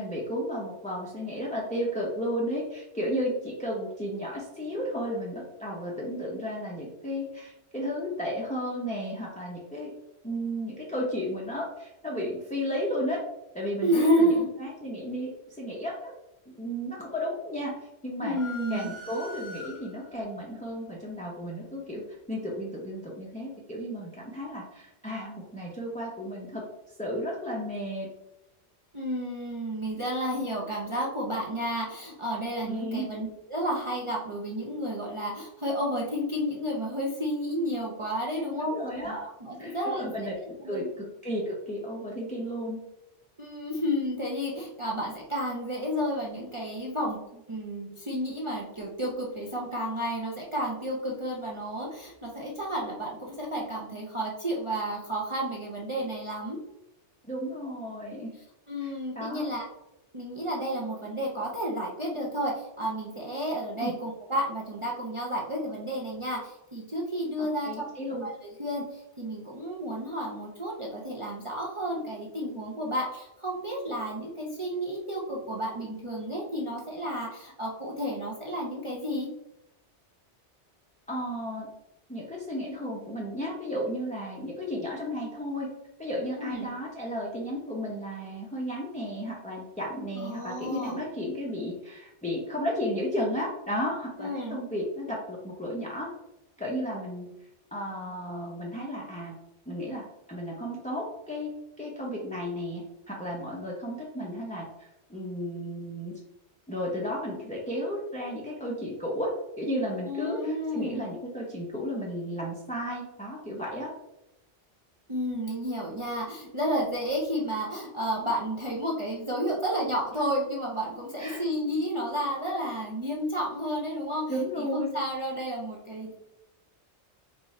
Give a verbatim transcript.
Bị cuốn vào một vòng suy nghĩ rất là tiêu cực luôn ấy, kiểu như, chỉ cần một chuyện nhỏ xíu thôi là mình bắt đầu là tưởng tượng ra là những cái cái thứ tệ hơn nè, hoặc là những cái, ừm, những cái câu chuyện mà nó nó bị phi lý luôn á. Tại vì mình biết là những cái suy nghĩ đi suy nghĩ á, ừm, nó không có đúng nha, nhưng mà càng Ừm. cố đừng nghĩ thì nó càng mạnh hơn và trong đầu của mình nó cứ, kiểu, liên tục, liên tục, liên tục như thế. Thì, kiểu như, mà mình cảm thấy là, à, một ngày trôi qua của mình thực sự rất là mệt. Ừm, mình rất là hiểu cảm giác của bạn nha. Ờ, đây là những cái Ừm. vấn rất là hay gặp đối với những người, gọi là, hơi overthinking, những người mà hơi suy nghĩ nhiều quá đấy, đúng Đúng không? rồi Ừm, á. họ sẽ rất Đúng là rồi, mình dễ là cực cười cực kỳ, cực kỳ overthinking luôn. Ừm, thế thì, à, bạn sẽ càng dễ rơi vào những cái vòng, ừm, suy nghĩ mà, kiểu, tiêu cực đấy, xong càng ngày nó sẽ càng tiêu cực hơn và nó nó sẽ chắc hẳn là bạn cũng sẽ phải cảm thấy khó chịu và khó khăn về cái vấn đề này lắm. Đúng rồi. Ừm, tuy nhiên Đó. là mình nghĩ là đây là một vấn đề có thể giải quyết được thôi. Ờ, mình sẽ ở đây Ừm. cùng với bạn và chúng ta cùng nhau giải quyết cái vấn đề này nha. Thì trước khi Ô đưa ra kê, cho nhất trí một luôn. vài lời khuyên thì mình cũng muốn hỏi một chút để có thể làm rõ hơn cái tình huống của bạn. Không biết là những cái suy nghĩ tiêu cực của bạn bình thường ấy thì nó sẽ là ờ, cụ thể nó sẽ là những cái gì? Ờ, những cái suy nghĩ thường của mình nhá, ví dụ như là những cái chuyện nhỏ trong ngày thôi, ví dụ như ai Ừm. đó trả lời tin nhắn của mình là hơi ngắn nè, hoặc là chậm nè, hoặc là, kiểu như, đang Ồ! nói chuyện cái bị bị không nói chuyện giữa chừng á. Đó, hoặc là cái Ừm. công việc nó gặp lục một lỗi nhỏ, kiểu như là, mình, ờ, mình thấy là, à, mình nghĩ là, à, mình làm không tốt cái cái công việc này nè, hoặc là mọi người không thích mình hay là, ừm, rồi từ đó mình sẽ kéo ra những cái câu chuyện cũ á, kiểu như là, mình cứ suy nghĩ là Ừm. những cái câu chuyện cũ là mình làm sai, đó, kiểu vậy á. Ừm, mình hiểu nha. Rất là dễ khi mà, ờ, bạn thấy một cái dấu hiệu rất là nhỏ thôi, nhưng mà bạn cũng sẽ suy nghĩ nó ra rất là nghiêm trọng hơn ấy, đúng không? Đúng Thì không rồi. sao đâu, đây là một cái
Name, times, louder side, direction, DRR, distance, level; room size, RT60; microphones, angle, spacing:
voice 1, 0.0-9.9 10.2-13.2 13.5-16.1 16.6-18.4 18.7-22.0 22.3-26.6 27.0-28.1 32.6-33.1 38.6-39.3 39.6-42.8 57.2-58.3 58.8-58.9 59.2-59.5 63.8-63.9 67.4-68.3 81.1-81.7 82.1-85.7 86.0-96.1 96.6-97.3 97.7-99.4 99.7-101.5 101.8-106.1 106.7-113.9 121.2-121.4 124.3-124.9, equal, 10° left, -4 dB, 0.6 m, -33 dB
voice 2, 13.8-14.5 18.2-18.9 28.9-38.7 39.0-40.1 40.6-40.9 43.4-56.6 58.7-59.6 60.1-67.8 68.2-79.3 86.4-86.7 90.1-91.0 94.2-94.6 110.0-111.0 115.1-126.1, equal, 35° right, -4 dB, 0.7 m, -31 dB
sound 1, 18.4-20.2, left 2 dB, 65° left, 1.1 m, -42 dB
4.6 x 2.5 x 4.2 m, 0.89 s
omnidirectional pair, 1.2 m